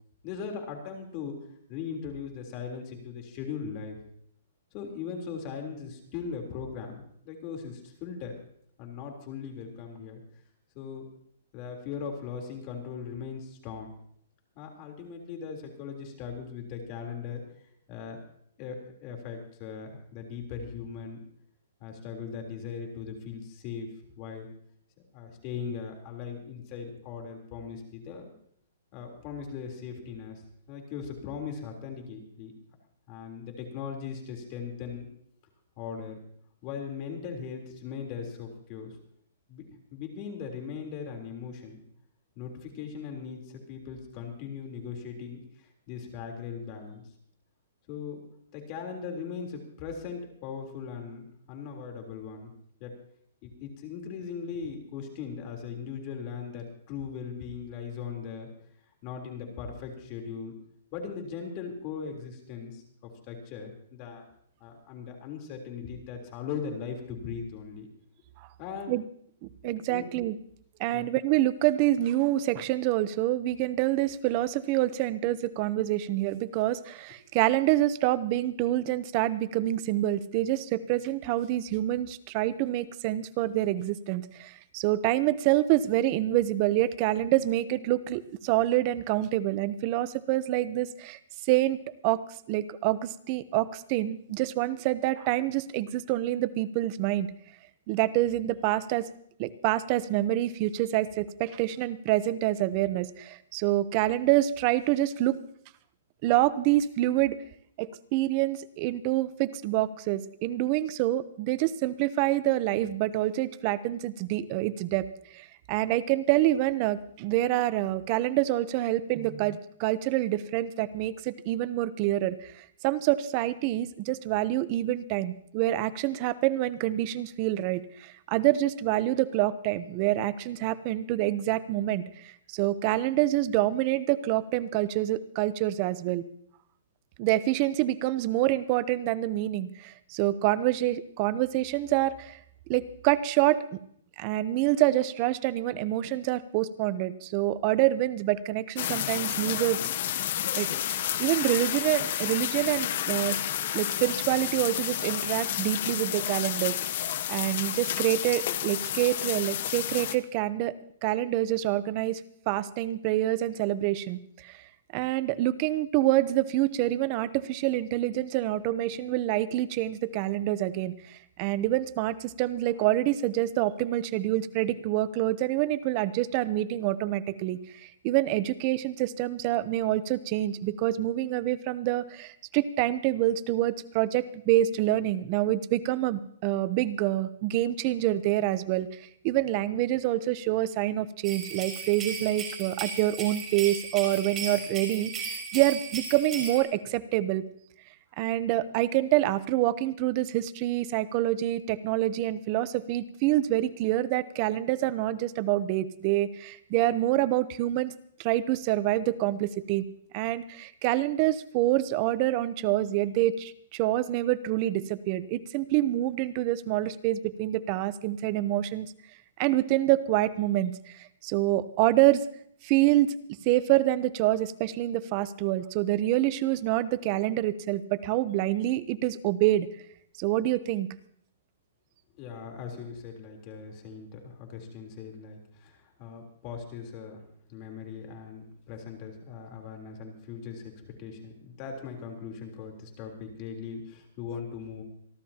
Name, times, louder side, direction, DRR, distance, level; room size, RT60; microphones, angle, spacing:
voice 1, 0.2-1.4 1.7-4.0 4.7-8.4 8.8-10.2 10.8-11.0 11.5-13.9 14.6-17.5 17.9-18.2 18.6-21.2 21.8-23.9 24.2-24.5 25.1-28.3 28.9-32.5 33.1-35.1 35.8-36.2 36.6-39.0 39.5-39.6 39.9-41.8 42.4-47.0 47.9-48.2 48.5-52.5 52.8-53.0 53.4-58.5 59.0-60.6 60.9-64.2 64.6-67.9 68.6-68.9 69.6-70.1 70.9-71.1 232.2-237.2 237.5-244.8, left 6 dB, 35° left, 2 dB, 3.6 m, -39 dB
voice 2, 69.4-70.4 70.8-91.2 91.5-91.8 92.0-92.2 92.5-97.3 97.9-99.1 99.4-105.4 106.2-107.4 107.8-136.2 137.2-142.4 142.7-143.8 144.2-149.8 150.6-153.4 153.7-160.7 161.0-162.2 162.5-164.6 164.9-197.4 198.2-207.9 208.2-209.8 210.1-218.9 219.4-222.2 222.6-223.1 223.4-229.7 230.2-230.9, right 15 dB, 35° right, 16 dB, 0.8 m, -27 dB
sound 1, 148.8-160.2, left 11 dB, 55° left, 0.9 m, -30 dB
The Bells of Santa Claus, 191.2-196.6, right 5 dB, 20° right, 4.2 m, -36 dB
27.0 x 12.5 x 2.9 m, 0.66 s
hypercardioid pair, 150°, 0 cm